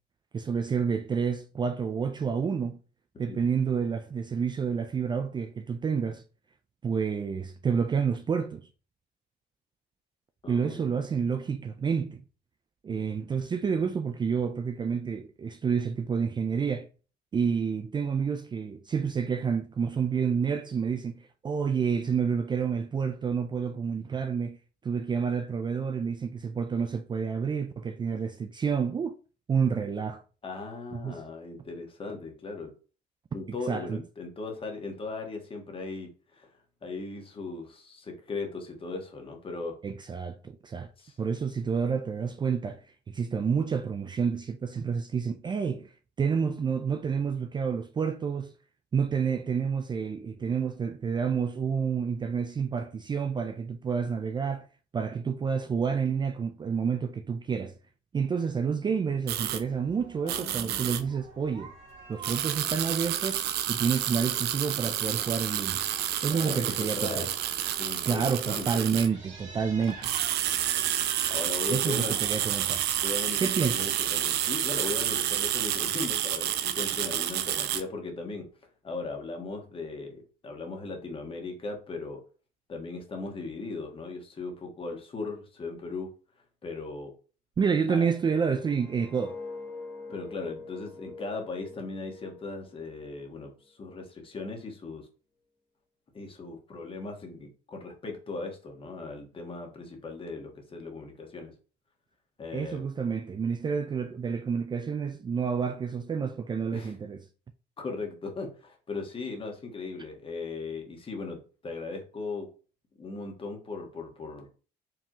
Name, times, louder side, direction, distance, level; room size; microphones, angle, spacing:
voice 1, 0.3-2.8 3.2-6.2 6.8-8.6 10.5-12.2 12.8-16.9 17.3-24.6 24.8-29.1 29.5-30.2 30.9-31.2 33.7-34.0 39.8-40.9 41.2-42.8 43.1-45.9 46.2-48.5 48.9-54.7 54.9-57.7 58.1-61.7 62.1-63.4 63.7-65.8 66.2-67.3 68.1-70.0 71.7-72.9 73.4-73.8 87.6-89.4 102.5-107.2, right 6 dB, 25° right, 0.4 m, -29 dB
voice 2, 10.4-11.0 30.4-32.7 33.3-36.5 36.8-39.7 41.0-41.2 60.2-61.1 66.3-67.3 67.8-68.9 71.3-72.2 73.0-78.5 78.8-82.2 82.7-86.1 86.6-87.1 87.9-88.1 90.1-95.1 96.1-101.5 102.4-102.8 106.7-106.9 107.8-112.5 113.0-114.5, left 3 dB, 30° left, 1.6 m, -38 dB
sound 1, 59.3-59.6 60.3-61.0 62.2-69.1 69.8-77.8, right 11 dB, 75° right, 0.6 m, -29 dB
sound 2, 59.5-73.1, right 3 dB, 45° right, 2.6 m, -49 dB
sound 3, 88.2-93.3 93.6-94.0, left 3 dB, 15° left, 1.6 m, -45 dB
4.9 x 3.4 x 3.0 m
cardioid pair, 110°, 17 cm